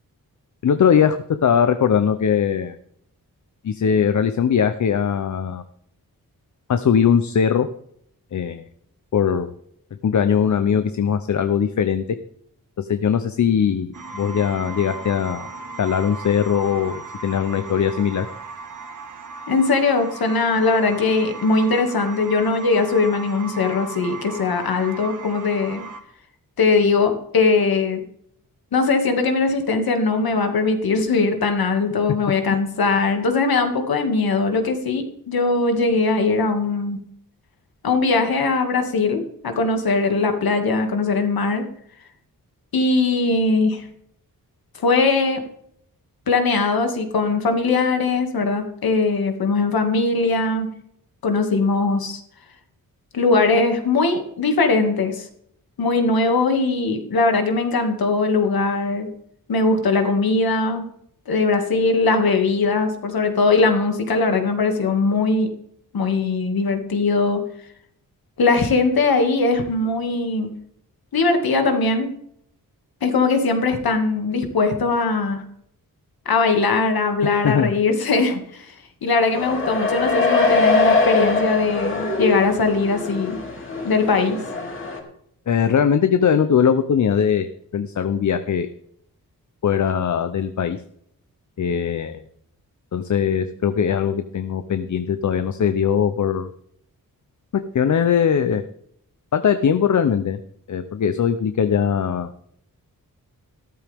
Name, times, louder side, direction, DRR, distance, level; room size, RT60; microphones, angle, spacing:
voice 1, 0.6-2.8 3.6-5.6 6.7-7.7 8.3-8.6 9.1-9.5 10.0-12.0 12.8-15.5 15.8-18.3 77.3-77.7 85.5-87.5 87.7-88.7 89.6-90.8 91.6-92.2 92.9-96.5 97.5-98.6 99.3-100.4 100.7-102.4, left 7 dB, 55° left, 10 dB, 0.7 m, -20 dB
sound 1, 13.9-26.0, right 3 dB, 60° right, 1.7 m, -37 dB
voice 2, 19.5-25.9 26.6-28.0 28.7-37.0 37.8-41.7 42.7-43.9 44.8-45.4 46.3-50.7 51.2-52.2 53.1-55.3 55.8-59.1 59.5-60.9 61.3-65.5 65.9-67.4 68.4-70.5 71.1-72.1 73.0-75.4 76.3-78.7 79.0-83.4 83.8-84.4, left 3 dB, 85° left, 5 dB, 2.2 m, -20 dB
Howler Monkeys, 79.3-85.0, left 3 dB, 35° left, 2.8 m, -22 dB
15.0 x 13.5 x 3.6 m, 0.69 s
wide cardioid pair, 170°, 35 cm